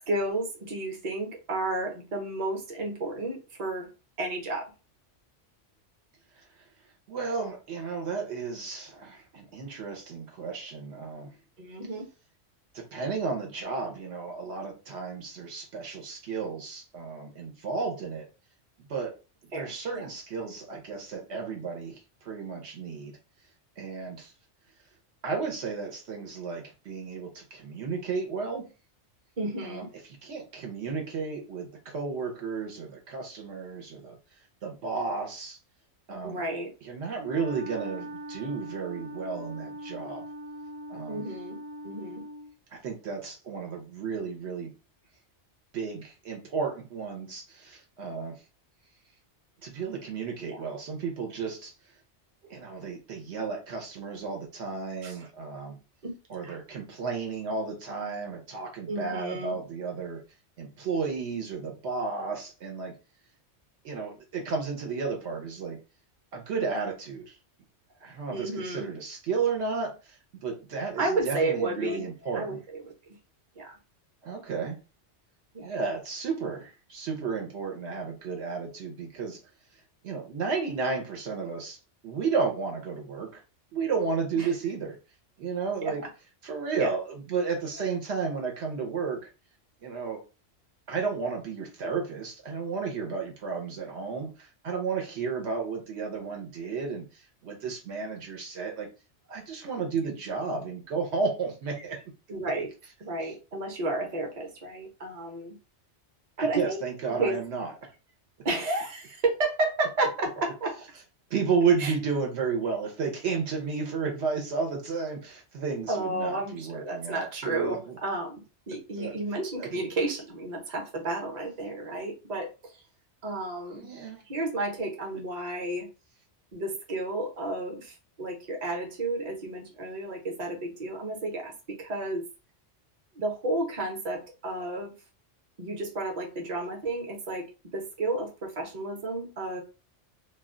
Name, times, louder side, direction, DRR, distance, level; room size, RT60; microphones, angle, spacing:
voice 1, 0.1-3.9 4.2-4.7 11.6-12.1 19.5-20.1 29.4-29.9 36.2-36.7 41.1-41.6 41.8-42.2 50.5-50.6 55.0-55.2 56.0-56.1 56.4-56.6 58.9-59.5 68.3-68.9 71.0-72.1 72.3-72.6 73.1-73.2 73.6-73.8 75.5-75.7 84.4-84.5 85.8-85.9 86.8-86.9 102.3-102.7 103.0-105.5 106.4-106.8 107.1-107.4 108.4-110.7 111.8-111.9 115.9-118.4 118.7-122.7 123.2-123.9 124.3-125.9 126.5-132.2 133.2-134.9 135.6-137.4 137.7-139.6, right 2 dB, 40° right, 1 dB, 0.8 m, -32 dB
voice 2, 7.1-11.3 12.7-18.3 18.8-19.2 19.5-23.1 23.8-24.3 25.2-28.7 29.6-34.2 34.6-35.6 36.1-36.4 36.8-40.3 40.9-41.2 42.7-44.7 45.7-48.4 49.6-51.7 52.5-55.8 56.3-60.2 60.6-62.9 63.8-65.8 66.3-67.4 68.0-72.6 74.2-74.8 75.6-79.4 80.0-81.8 82.0-83.4 83.7-85.0 85.4-86.0 86.4-89.3 89.8-90.2 90.9-98.9 99.3-102.0 103.2-103.3 106.4-107.9 111.3-118.0 119.0-119.1 119.6-119.8 123.7-124.2, right 5 dB, 70° right, 1 dB, 0.9 m, -33 dB
Wind instrument woodwind instrument, 37.1-42.5, equal, 15° right, 0.5 m, -41 dB
2.4 x 2.2 x 3.6 m, 0.31 s
omnidirectional pair, 1.2 m